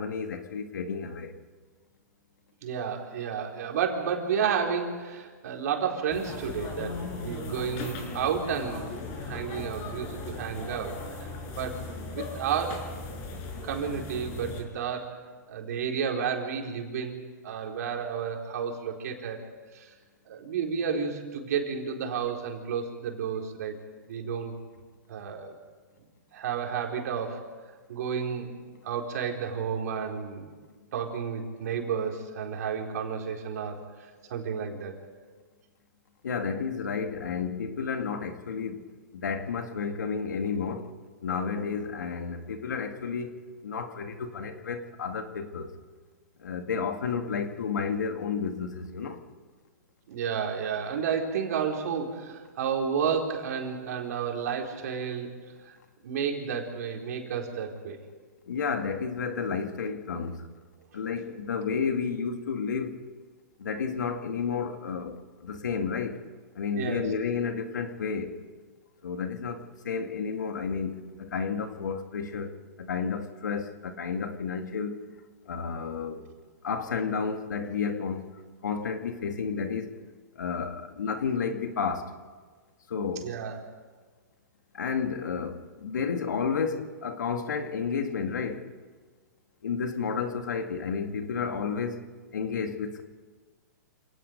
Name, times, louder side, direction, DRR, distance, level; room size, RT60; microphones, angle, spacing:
voice 1, 0.0-1.3 36.2-38.9 39.1-40.9 41.2-43.4 43.6-45.7 46.4-49.2 58.5-60.4 60.9-63.0 63.6-66.2 66.6-68.3 69.0-75.0 75.5-76.2 76.6-79.9 80.4-82.1 82.9-83.3 84.7-88.7 89.6-92.0 92.3-93.0, left 5 dB, 80° left, 6 dB, 2.1 m, -31 dB
voice 2, 2.6-8.9 9.2-11.3 11.6-11.9 12.1-12.9 13.6-19.4 19.7-19.9 20.3-23.8 24.1-24.6 25.1-25.5 26.3-27.5 27.9-28.6 28.8-30.5 30.9-33.9 34.3-34.9 50.1-55.4 55.6-55.8 56.0-58.0 66.8-67.0 83.2-83.7, right 7 dB, 65° right, 1 dB, 4.2 m, -31 dB
sound 1, 6.1-14.6, left 3 dB, 40° left, 5.5 m, -38 dB
27.5 x 18.5 x 5.3 m, 1.4 s
hypercardioid pair, 130°, 10 cm